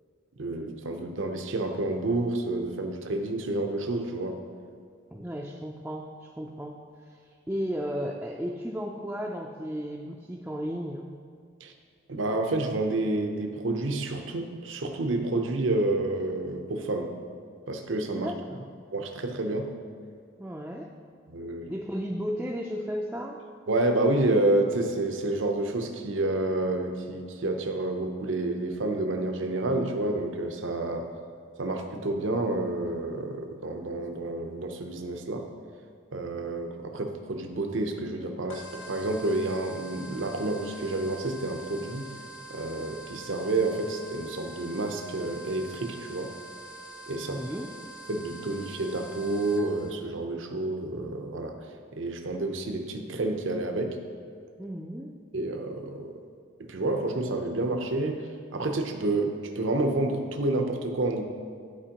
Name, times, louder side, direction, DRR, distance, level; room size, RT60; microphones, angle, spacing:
voice 1, 0.4-4.4 11.6-11.7 12.1-17.1 17.7-18.3 18.9-19.7 21.3-21.7 23.7-31.1 31.6-35.5 36.1-42.1 42.5-46.3 47.1-47.4 48.1-51.6 51.9-54.0 55.3-56.1 56.6-61.2, right 2 dB, 80° right, 4 dB, 0.7 m, -29 dB
voice 2, 5.1-6.8 7.1-11.1 18.1-18.7 20.4-20.9 21.7-23.4 47.2-47.7 54.6-55.1, equal, 10° right, -1 dB, 0.3 m, -34 dB
sound 1, 38.5-49.9, right 1 dB, 90° left, 1.1 m, -45 dB
12.5 x 4.4 x 2.9 m, 2.2 s
head